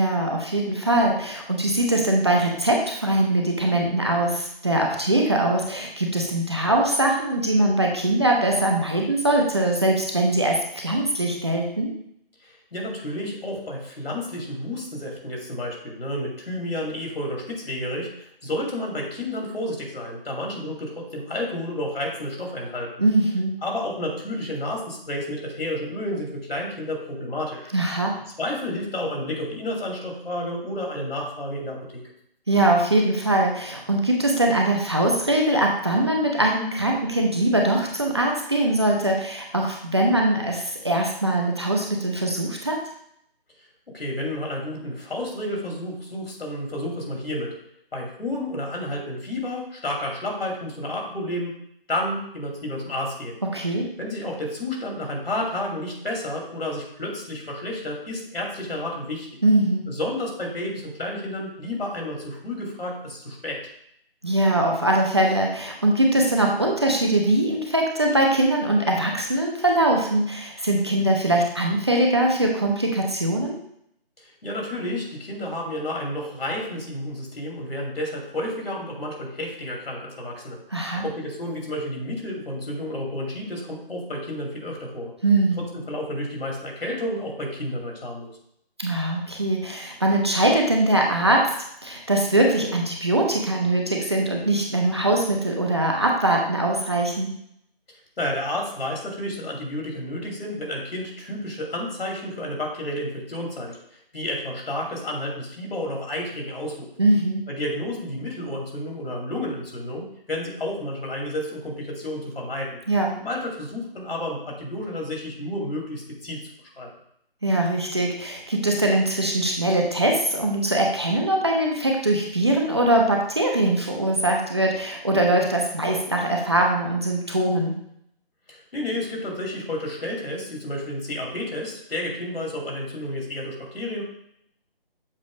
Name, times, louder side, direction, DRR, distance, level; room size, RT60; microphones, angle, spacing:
voice 1, 0.0-11.9 23.0-23.5 27.7-28.1 32.5-42.8 53.5-53.9 59.4-59.9 64.2-73.5 80.7-81.0 85.2-85.6 88.8-91.5 91.8-97.3 107.0-107.4 112.9-113.1 117.4-127.8, right 1 dB, 25° right, 0 dB, 0.6 m, -22 dB
voice 2, 12.4-22.9 23.6-27.7 28.4-32.0 43.9-47.5 47.9-51.6 51.9-59.4 59.9-63.6 74.2-80.6 81.0-85.1 85.6-88.3 98.2-106.9 107.5-112.8 113.2-116.4 116.8-116.9 128.5-134.0, left 1 dB, 75° left, -1 dB, 2.4 m, -31 dB
7.3 x 2.8 x 5.0 m, 0.73 s
figure-of-eight pair, 170°, 30 cm